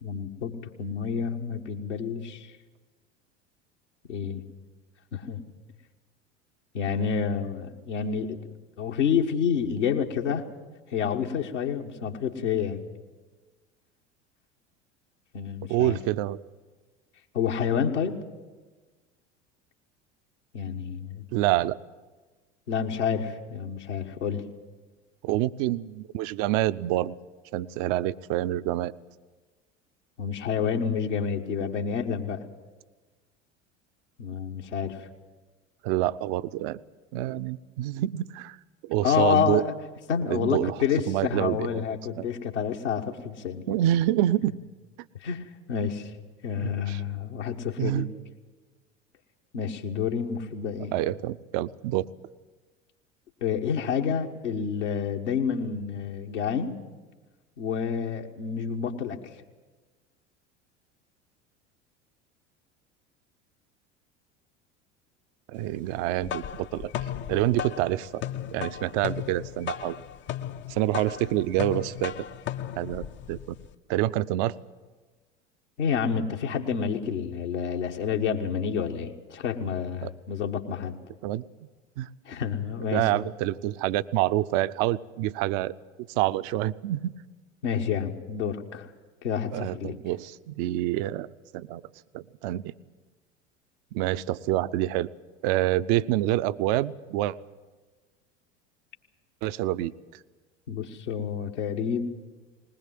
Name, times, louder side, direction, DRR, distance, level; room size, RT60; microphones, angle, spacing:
voice 1, 0.0-2.5 4.1-4.4 5.1-5.4 6.7-10.4 10.9-12.8 15.3-16.0 17.3-18.2 20.5-21.2 22.7-24.4 30.2-32.4 34.2-35.1 39.0-39.7 40.1-43.8 45.2-45.4 45.7-46.1 46.4-48.1 49.5-50.9 53.4-56.8 57.6-59.3 75.8-81.0 82.2-83.3 87.6-88.9 89.2-89.9 100.7-102.0, left 7 dB, 70° left, 1 dB, 1.5 m, -29 dB
voice 2, 15.7-16.4 21.3-21.8 25.2-27.2 27.5-28.9 35.8-36.8 37.1-38.6 38.8-39.6 40.3-40.8 41.1-41.8 42.1-42.3 43.7-44.6 46.6-47.0 47.8-48.1 50.9-52.1 65.5-66.9 67.3-68.2 68.5-70.0 70.7-72.1 72.8-73.6 73.9-74.5 80.0-80.1 81.2-81.4 82.0-82.1 82.9-85.7 86.1-87.1 89.5-91.8 92.1-92.7 93.9-95.1 95.4-97.4 99.4-99.9, right 14 dB, 50° right, 15 dB, 0.7 m, -27 dB
Btayhi Msarref Rhythm, 66.0-73.7, left 10 dB, 30° left, 0.6 m, -36 dB
20.0 x 19.0 x 7.7 m, 1.3 s
figure-of-eight pair, 75°, 36 cm